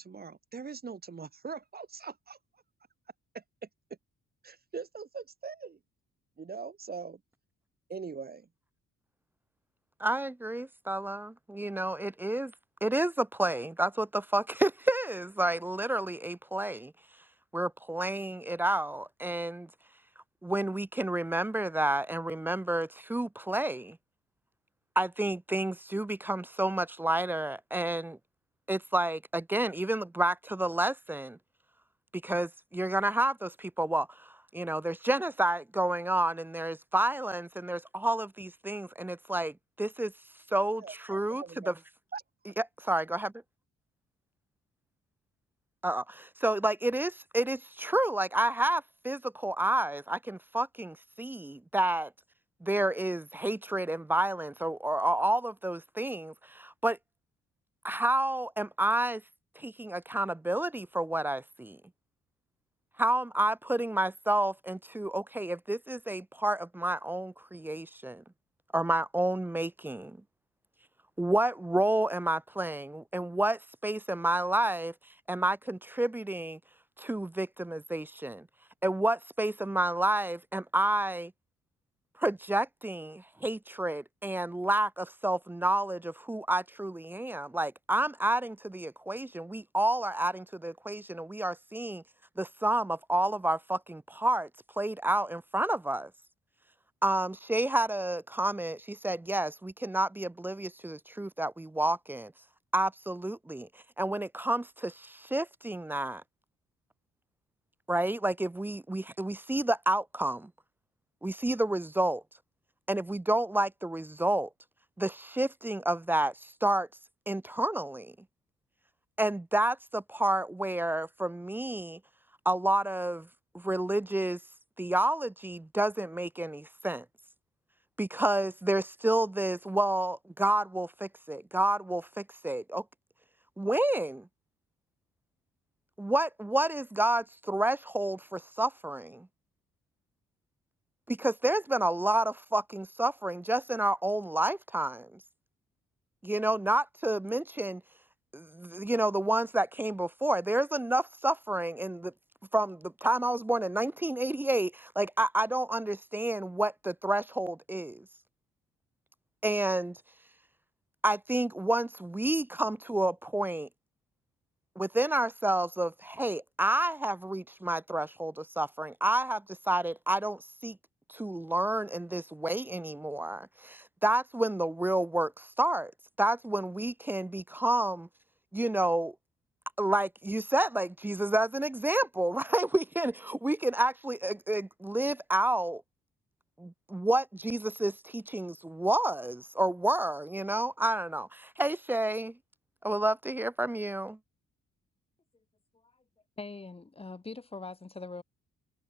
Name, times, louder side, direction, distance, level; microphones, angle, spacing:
voice 1, 0.0-2.4 3.3-3.4 4.4-5.8 6.4-7.2 7.9-8.5 40.8-40.9 41.3-41.7 42.1-42.5, right 5 dB, 30° right, 4.6 m, -41 dB
voice 2, 10.0-12.5 12.8-16.9 17.5-19.7 20.4-24.0 25.0-28.2 28.7-31.4 32.1-40.1 40.5-41.7 42.6-43.3 45.8-52.1 52.6-57.0 57.8-59.2 59.6-61.8 63.0-68.2 68.7-70.2 71.2-74.9 75.3-76.6 77.0-78.5 78.8-81.3 82.2-92.0 92.4-94.5 94.8-96.1 97.0-102.3 102.7-103.7 104.0-106.2 107.9-110.5 111.2-112.2 112.9-114.5 115.0-116.9 117.3-118.1 119.2-122.0 122.5-123.3 123.5-124.4 124.8-127.1 128.0-132.8 133.6-134.3 136.0-139.3 141.1-145.2 146.2-147.8 148.3-152.1 152.5-158.1 159.4-160.0 161.0-163.7 164.8-170.8 171.1-175.9 176.2-178.1 178.5-179.1 179.8-185.8 186.6-192.4 192.8-194.2, right 1 dB, 5° right, 0.3 m, -30 dB
voice 3, 196.4-198.2, left 3 dB, 20° left, 2.9 m, -42 dB
cardioid pair, 145°, 29 cm